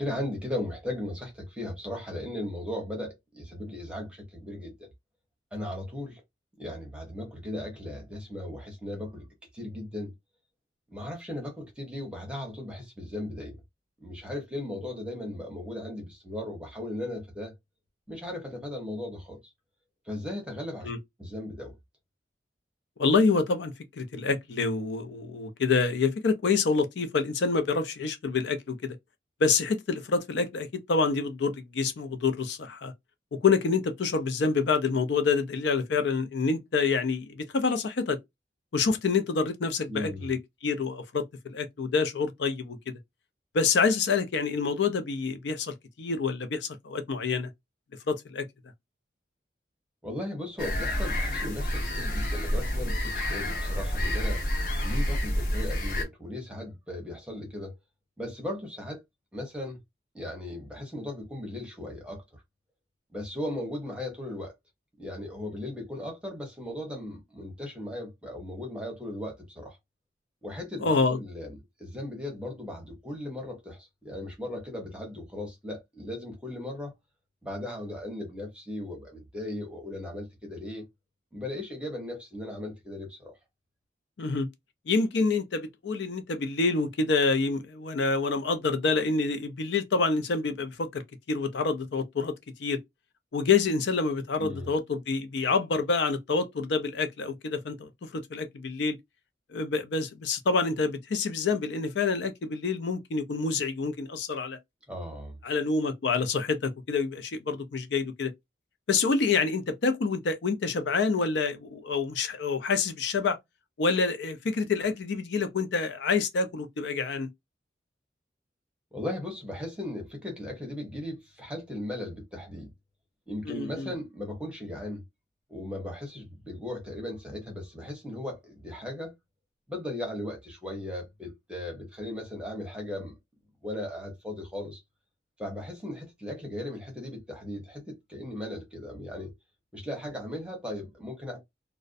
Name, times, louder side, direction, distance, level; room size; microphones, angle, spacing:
voice 1, 0.0-4.9 5.5-6.2 6.6-9.3 9.5-10.1 10.9-13.6 14.0-17.5 18.1-19.4 20.1-20.9 21.2-21.7 39.9-40.3 50.0-54.4 54.8-57.8 58.2-59.0 59.3-59.8 60.1-62.2 63.1-64.5 65.0-69.8 70.4-71.5 71.8-76.9 77.4-80.8 81.3-83.3 94.4-94.7 104.9-105.4 118.9-122.7 123.3-125.0 125.5-129.1 129.7-133.1 133.6-134.8 135.4-139.3 139.7-141.4, left 1 dB, 5° right, 0.8 m, -37 dB
voice 2, 23.0-29.0 29.4-32.9 33.4-38.2 38.7-43.0 43.5-47.5 48.1-48.5 70.8-71.2 84.2-84.5 84.9-91.0 91.3-92.3 92.6-92.8 93.3-99.0 99.5-104.6 105.4-108.3 108.9-113.4 113.8-117.3 123.5-123.9, left 4 dB, 75° left, 0.4 m, -27 dB
sound 1, 50.6-56.0, equal, 45° left, 0.7 m, -29 dB
2.4 x 2.1 x 2.4 m
head